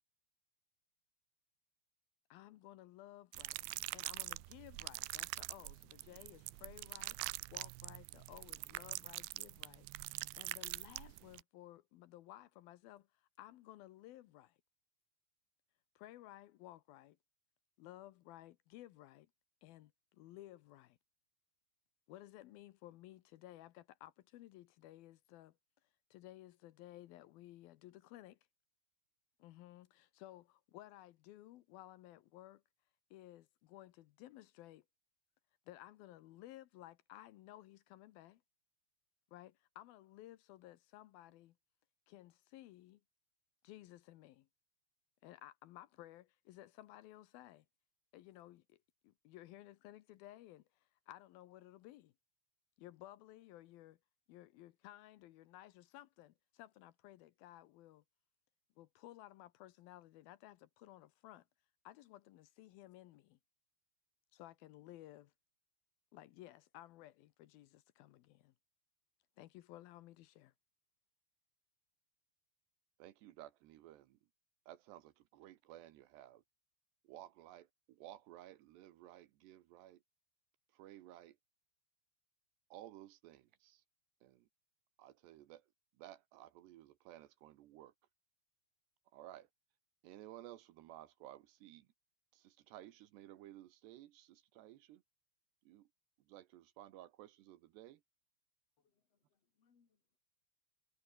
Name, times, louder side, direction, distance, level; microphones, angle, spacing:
voice 1, 2.3-7.2 7.5-14.6 16.0-17.2 17.8-19.3 19.6-21.0 22.1-25.6 26.1-28.4 29.4-32.6 33.1-34.9 35.7-38.4 39.3-41.6 42.1-43.0 43.6-44.5 45.2-47.7 48.1-52.1 52.8-54.0 54.3-58.0 58.8-61.5 61.8-63.4 64.3-65.3 66.1-68.5 69.4-70.5, left 15 dB, 75° left, 2.2 m, -56 dB
sound 1, 3.3-11.4, right 22 dB, 90° right, 2.3 m, -44 dB
voice 2, 73.0-74.2 74.7-76.4 77.0-80.0 80.7-81.4 82.7-83.8 84.2-84.5 85.0-85.7 86.0-87.9 89.1-89.5 90.0-91.9 92.3-95.0 95.7-95.9 96.3-98.0, right 14 dB, 70° right, 3.0 m, -56 dB
voice 3, 98.8-100.2, left 6 dB, 35° left, 3.4 m, -78 dB
omnidirectional pair, 5.4 m